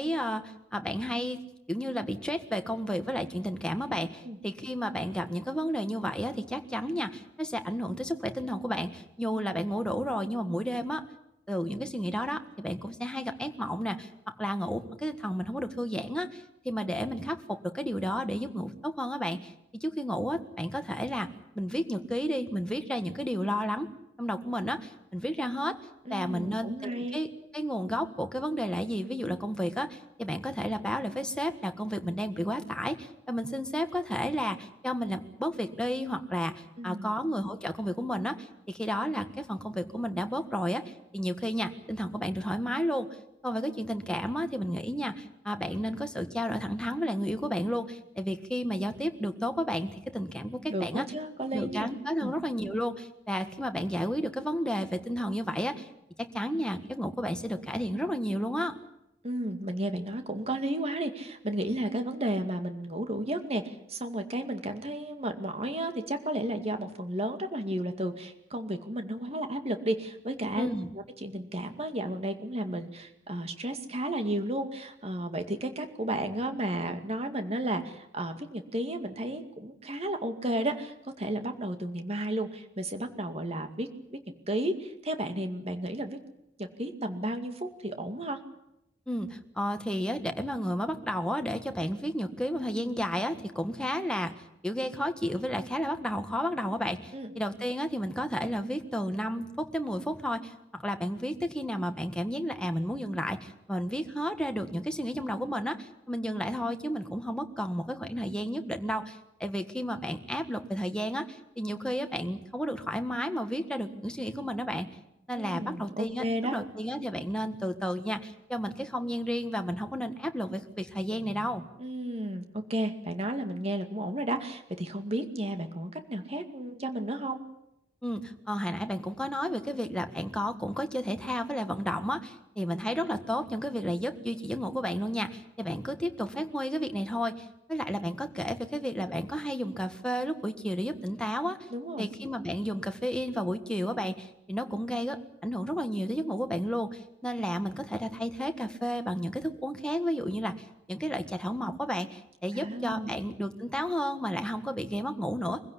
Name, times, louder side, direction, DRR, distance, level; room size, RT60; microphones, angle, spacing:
voice 1, 0.0-1.4 1.7-11.0 11.5-14.1 14.4-21.3 21.5-23.9 24.2-25.8 26.1-27.3 27.5-43.1 43.4-51.0 51.5-55.9 56.3-58.8 70.6-70.9 89.1-94.3 94.6-114.9 115.3-116.2 116.5-121.6 128.0-141.7 142.0-145.2 145.4-150.5 150.9-155.6, equal, 5° left, 6 dB, 1.6 m, -32 dB
voice 2, 26.1-27.2 36.8-37.1 50.7-51.9 52.2-52.3 59.2-70.7 70.9-84.2 84.5-86.2 86.6-88.4 97.1-97.3 115.4-116.6 121.8-127.4 141.7-142.1 152.5-153.1, right 1 dB, 35° right, 7 dB, 2.2 m, -33 dB
24.0 x 16.0 x 10.0 m, 0.83 s
head